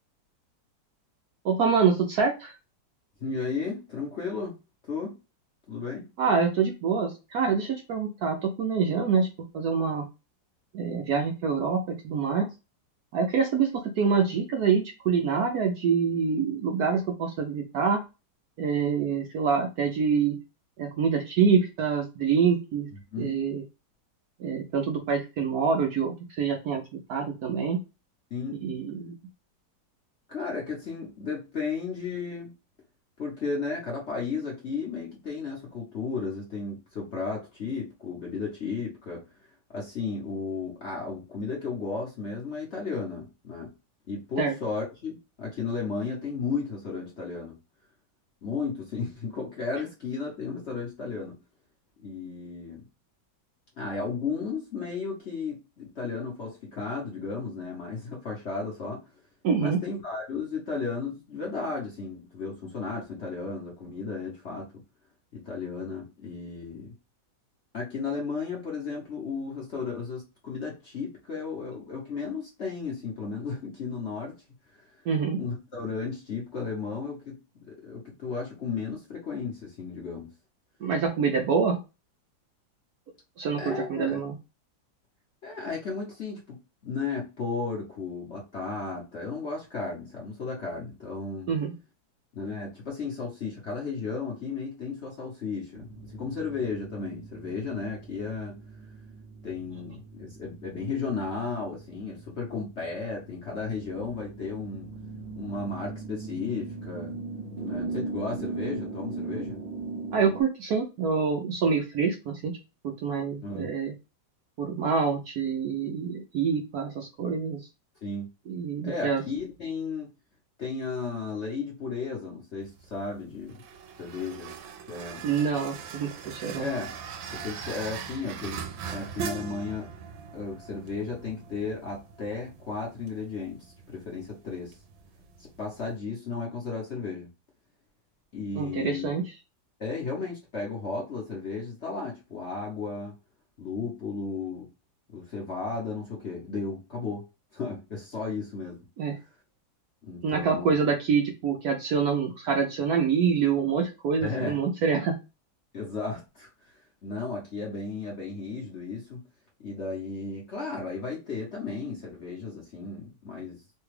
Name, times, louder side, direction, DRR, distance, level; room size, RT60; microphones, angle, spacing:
voice 1, 1.4-2.5 6.2-10.0 10.7-12.5 13.1-18.0 18.6-20.4 20.8-22.9 23.2-23.6 24.4-27.8 28.6-29.1 44.4-44.5 59.4-59.8 75.1-75.4 80.8-81.8 83.4-84.3 91.5-91.7 110.1-112.6 112.8-113.9 114.6-117.6 118.5-119.2 125.2-126.7 138.6-139.2 149.0-149.2 150.2-155.2, right 6 dB, 70° right, 3 dB, 1.0 m, -26 dB
voice 2, 3.2-4.5 4.9-5.2 5.7-6.1 23.1-23.4 28.3-28.6 30.3-32.5 33.2-39.2 39.7-43.7 44.1-47.6 48.4-51.4 52.0-52.9 53.8-59.0 59.6-64.8 65.3-66.9 67.7-74.4 74.7-74.8 75.4-77.4 77.7-80.3 83.6-84.2 85.4-91.5 92.3-98.6 99.4-104.9 105.4-107.2 107.6-109.6 113.4-113.7 118.0-118.3 118.8-120.1 120.6-123.6 124.0-124.5 124.9-125.2 126.5-127.0 127.3-129.9 130.3-134.8 135.4-137.3 138.3-139.1 139.8-143.2 143.6-144.7 145.1-147.3 147.5-148.8 150.0-150.7 154.2-154.6 155.7-156.5 157.0-159.2 159.6-163.6, left 4 dB, 50° left, -2 dB, 0.9 m, -34 dB
sound 1, 95.7-110.4, right 3 dB, 35° right, 0.8 m, -39 dB
sound 2, 122.6-136.0, right 6 dB, 85° right, 1.4 m, -41 dB
3.3 x 2.3 x 3.2 m, 0.27 s
omnidirectional pair, 2.1 m